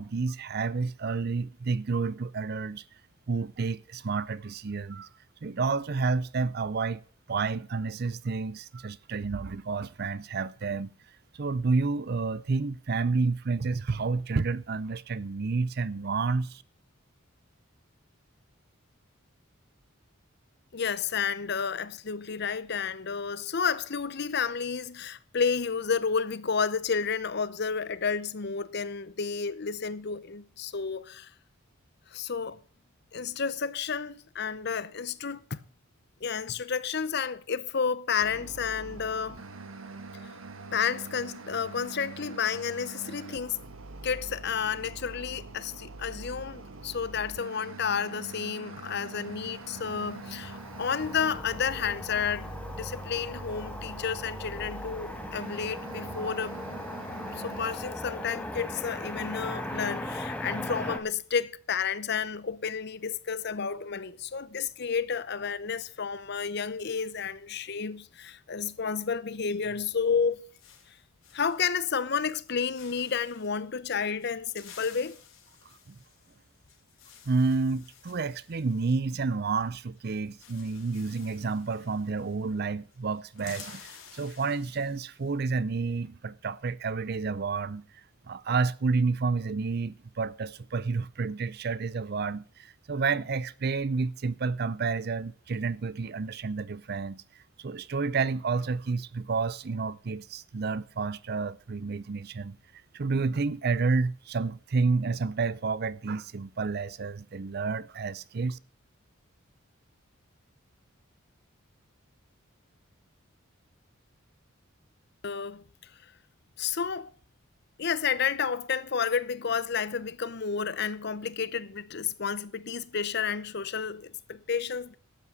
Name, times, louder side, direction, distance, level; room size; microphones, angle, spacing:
voice 1, 0.0-2.8 3.3-5.1 5.4-7.0 7.3-10.9 11.3-16.6 75.9-76.0 77.3-87.9 88.3-97.2 97.6-102.6 102.9-108.6, right 4 dB, 50° right, 0.5 m, -30 dB
voice 2, 20.7-31.3 32.1-32.6 33.1-35.6 36.2-39.4 40.7-43.6 44.0-56.6 57.3-70.4 71.3-75.2 115.2-115.6 116.6-117.1 117.8-125.0, left 6 dB, 55° left, 0.8 m, -31 dB
sound 1, 38.2-57.8, right 3 dB, 80° right, 1.5 m, -44 dB
Motor vehicle (road), 49.1-61.0, left 1 dB, 5° left, 1.3 m, -39 dB
sound 2, 70.1-72.0 72.3-72.5 72.7-73.6 74.2-79.7 79.9-80.0 80.3-82.7 82.9-85.3, left 8 dB, 80° left, 3.3 m, -53 dB
12.5 x 8.4 x 6.9 m
head